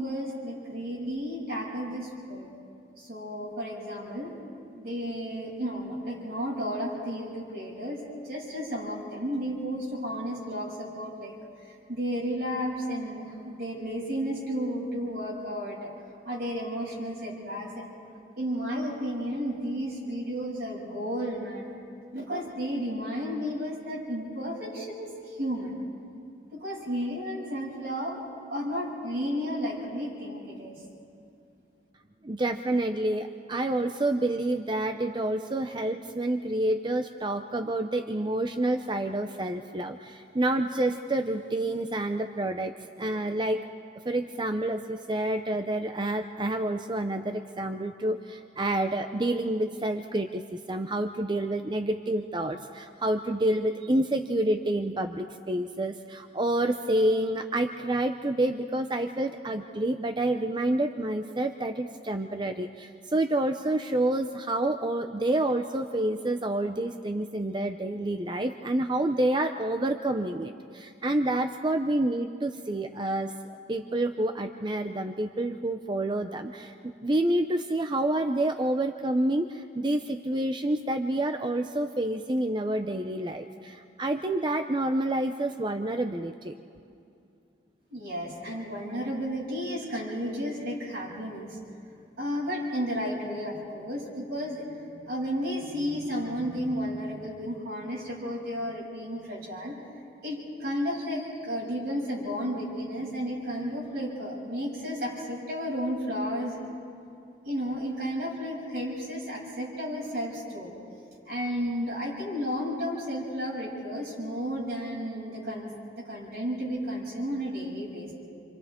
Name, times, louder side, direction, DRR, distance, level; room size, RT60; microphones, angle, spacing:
voice 1, 0.0-2.5 3.0-4.3 4.7-11.3 11.6-15.9 16.2-17.9 18.3-21.7 22.1-25.8 26.5-28.2 28.5-30.8 87.9-91.6 92.2-99.8 100.2-106.6 107.4-110.7 111.3-118.1, equal, 55° right, -6 dB, 7.2 m, -33 dB
voice 2, 32.2-42.7 43.0-43.7 44.1-73.3 73.7-76.7 77.0-86.5, right 1 dB, 25° right, 6 dB, 0.5 m, -28 dB
29.0 x 25.5 x 3.7 m, 2.5 s
head